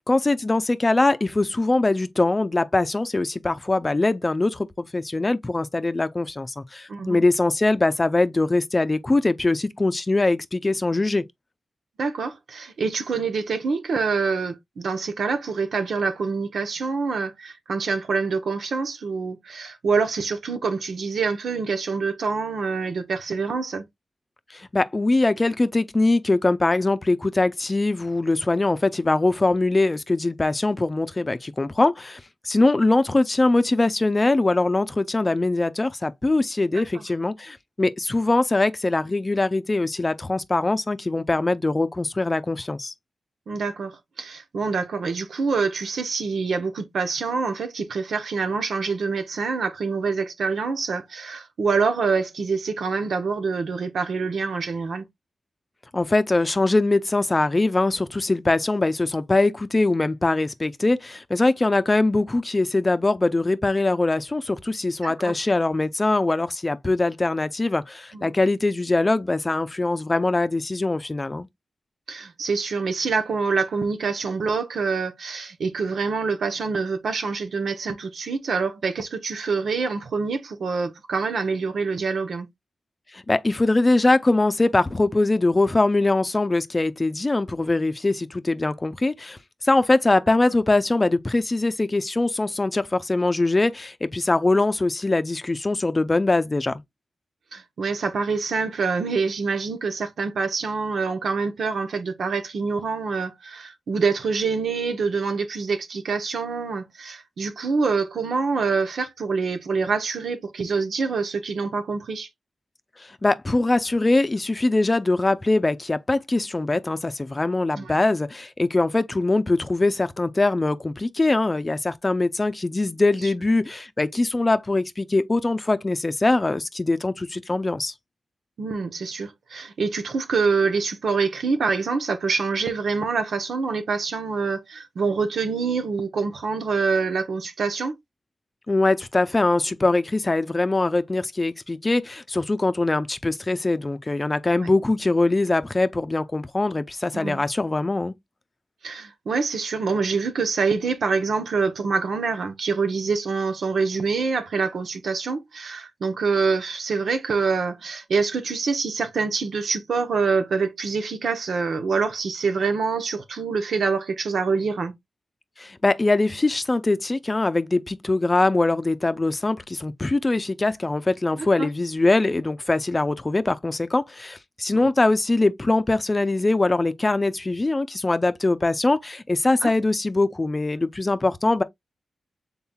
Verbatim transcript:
Quand c'est dans ces cas-là, il faut souvent bah, du temps, de la patience et aussi parfois bah, l'aide d'un autre professionnel pour installer de la confiance, hein. Mais Mmh. l'essentiel, bah, ça va être de rester à l'écoute et puis aussi de continuer à expliquer sans juger. D'accord, et tu connais des techniques, heu, dans ces cas-là pour rétablir la communication, heu, quand il y a un problème de confiance ou ou alors c'est surtout, comme tu disais, un peu une question de temps, heu, et de persévérance? Bah, oui, il y a quelques techniques, euh, comme par exemple l'écoute active où le soignant, en fait, il va reformuler ce que dit le patient pour montrer bah, qu'il comprend. Sinon, l'entretien motivationnel ou alors l'entretien d'un médiateur, ça peut aussi aider, D'accord. effectivement. Mais souvent, c'est vrai que c'est la régularité et aussi la transparence hein, qui vont permettre de reconstruire la confiance. D'accord. Bon, d'accord, et du coup, heu, tu sais s'il y a beaucoup de patients, en fait, qui préfèrent finalement changer de médecin après une mauvaise expérience, heu, ou alors, heu, est-ce qu'ils essaient quand même d'abord de de réparer le lien en général? En fait, heu, changer de médecin, ça arrive, hein, surtout si le patient, bah, il se sent pas écouté ou même pas respecté. Mais c'est vrai qu'il y en a quand même beaucoup qui essaient d'abord, bah, de réparer la relation, surtout s'ils sont D'accord. attachés à leur médecin ou alors s'il y a peu d'alternatives. La Mmh. qualité du dialogue, bah, ça influence vraiment la décision au final, hein. C'est sûr, mais si la com la communication bloque, heu, et que vraiment le patient ne veut pas changer de médecin tout de suite, alors, beh, qu'est-ce que tu ferais en premier pour, heu, pour quand même améliorer le dialogue, hein? Bah, il faudrait déjà commencer par proposer de reformuler ensemble ce qui a été dit, hein, pour vérifier si tout est bien compris. Ça, en fait, ça va permettre au patient, bah, de préciser ses questions sans se sentir forcément jugé et puis ça relance aussi la discussion sur de bonnes bases déjà. Ouais, ça paraît simple, heu, mais j'imagine que certains patients, heu, ont quand même peur, en fait, de paraître ignorants, heu, ou d'être gênés, de demander plus d'explications, heu. Du coup, heu, comment, heu, faire pour les pour les rassurer, pour qu'ils osent dire, heu, ce qu'ils n'ont pas compris? Bah, pour rassurer, il suffit déjà de rappeler bah, qu'il n'y a pas de questions bêtes, hein, ça c'est vraiment la base, et qu'en fait tout le monde peut trouver certains termes euh, compliqués, hein. Il y a certains médecins qui disent dès le Bien sûr. début bah, qu'ils sont là pour expliquer autant de fois que nécessaire, euh, ce qui détend tout de suite l'ambiance. Mmh, c'est sûr, et tu trouves que les supports écrits, par exemple, ça peut changer vraiment la façon dont les patients, heu, vont retenir ou comprendre, heu, la consultation? Ouais, tout à fait, un support écrit, ça aide vraiment à retenir ce qui est expliqué, surtout quand on est un petit peu stressé. Donc, euh, il y en a quand même Ouais. beaucoup qui relisent après pour bien comprendre, et puis ça, ça les Mmh. rassure vraiment, hein. Ouais, c'est sûr. Bon, moi, j'ai vu que ça aidait, par exemple, pour ma grand-mère, hein, qui relisait son son résumé après la consultation. Donc, heu, c'est vrai que, heu et est-ce que tu sais si certains types de supports, heu, peuvent être plus efficaces, heu, ou alors si c'est vraiment surtout le fait d'avoir quelque chose à relire, hein? Bah, il y a les fiches synthétiques hein, avec des pictogrammes ou alors des tableaux simples qui sont plutôt efficaces car en fait l'info elle est D'accord. visuelle et donc facile à retrouver par conséquent. Sinon, tu as aussi les plans personnalisés ou alors les carnets de suivi hein, qui sont adaptés aux patients et ça, ça aide aussi beaucoup. Mais le plus important, bah,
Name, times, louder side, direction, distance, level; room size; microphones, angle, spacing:
voice 1, 0.1-11.2 24.5-42.9 55.9-71.5 83.1-96.8 113.2-127.9 138.7-148.1 165.6-181.6, left 2 dB, 35° left, 0.6 m, -22 dB
voice 2, 6.9-7.2 12.0-23.8 36.7-36.8 43.5-55.1 65.0-65.3 68.1-68.3 72.1-82.5 97.5-112.3 117.8-118.0 128.6-137.9 144.5-144.7 147.1-147.4 148.8-164.9 171.4-171.7 174.7-174.9 179.6-179.7, right 4 dB, 80° right, 0.8 m, -26 dB
5.6 x 3.9 x 2.3 m
cardioid pair, 45°, 0 cm